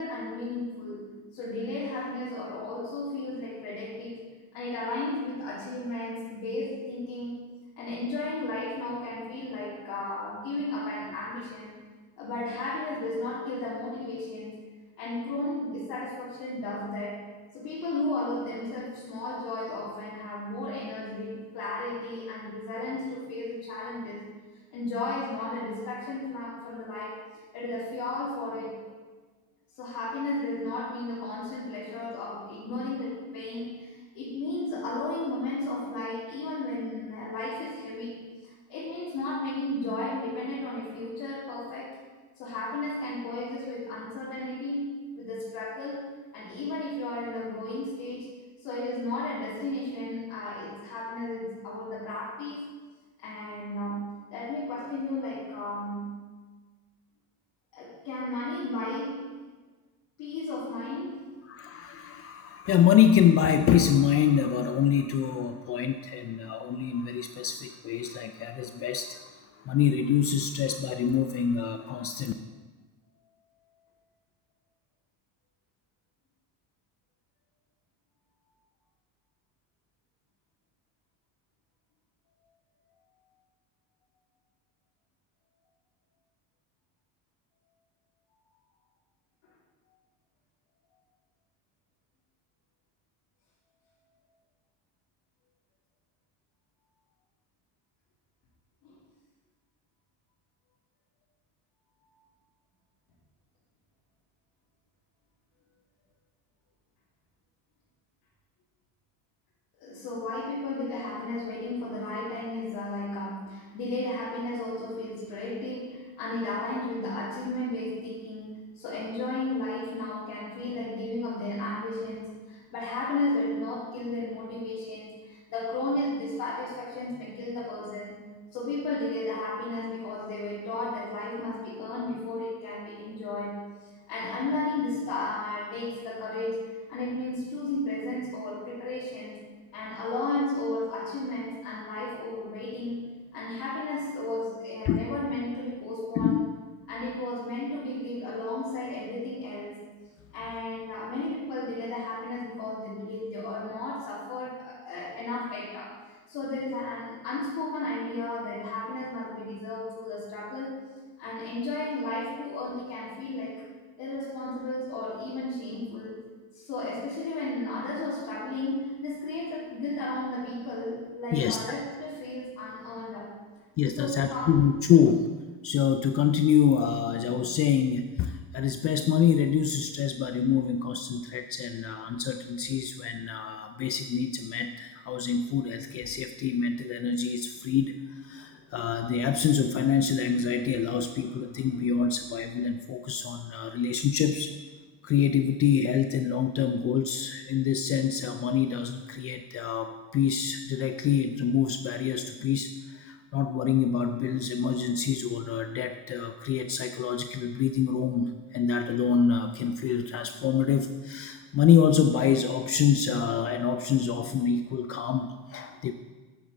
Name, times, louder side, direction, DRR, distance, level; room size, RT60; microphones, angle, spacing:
voice 1, 0.0-4.2 4.5-11.8 12.2-14.6 15.0-17.3 17.5-24.2 24.7-27.2 27.5-28.9 29.8-42.0 42.4-46.0 46.3-48.3 48.6-52.7 53.2-56.2 57.7-59.2 60.2-61.2 98.8-99.0 109.8-139.4 139.7-146.4 146.9-149.9 150.3-160.7 161.2-163.6 164.0-166.3 166.5-173.4 173.9-174.7, left 2 dB, 60° left, -7 dB, 2.8 m, -34 dB
voice 2, 61.5-72.3 144.9-145.1 146.2-146.5 171.3-171.6 173.8-175.3 175.6-194.5 195.0-215.9, left 8 dB, 35° left, 9 dB, 0.4 m, -26 dB
9.0 x 8.6 x 4.0 m, 1.3 s
supercardioid pair, 105°, 42 cm